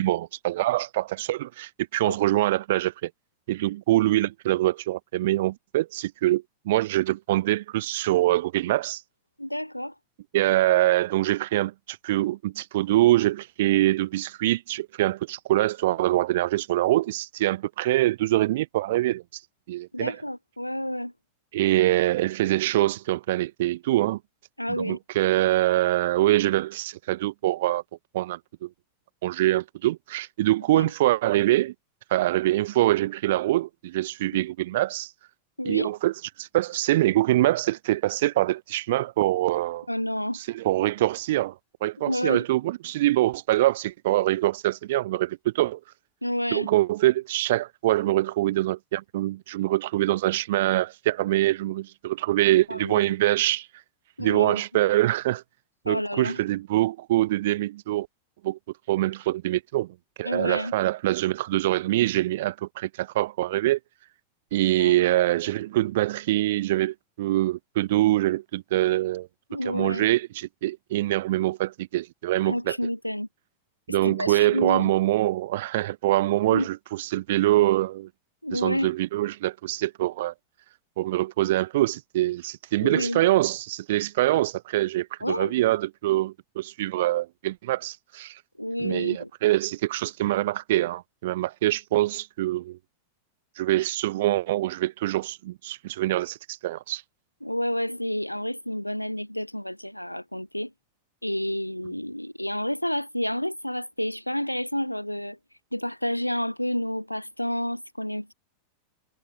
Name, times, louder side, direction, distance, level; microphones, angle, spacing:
voice 1, 0.0-3.1 3.5-9.0 10.3-19.2 19.7-20.2 21.5-24.2 24.8-27.8 28.1-28.7 29.2-31.7 32.1-35.1 35.6-39.9 40.3-41.6 41.8-45.8 46.5-53.7 54.2-55.4 55.9-58.1 58.4-58.6 58.9-63.8 64.5-69.3 69.6-72.8 73.9-78.1 78.5-80.3 81.0-88.4 88.8-92.8 93.6-97.0, right 16 dB, 55° right, 2.3 m, -24 dB
voice 2, 9.4-9.9 19.9-21.1 24.6-25.0 30.7-30.9 34.3-34.4 35.6-35.9 39.9-40.4 42.1-42.4 46.2-46.7 52.7-53.0 54.2-54.6 55.8-56.4 60.2-60.7 64.8-65.0 69.5-70.1 72.4-73.3 74.0-74.9 76.5-76.7 78.4-78.9 82.8-83.2 85.2-85.5 88.6-89.3 97.4-100.7 101.2-105.4 105.7-108.3, equal, 90° left, 3.4 m, -29 dB
figure-of-eight pair, 90°, 0 cm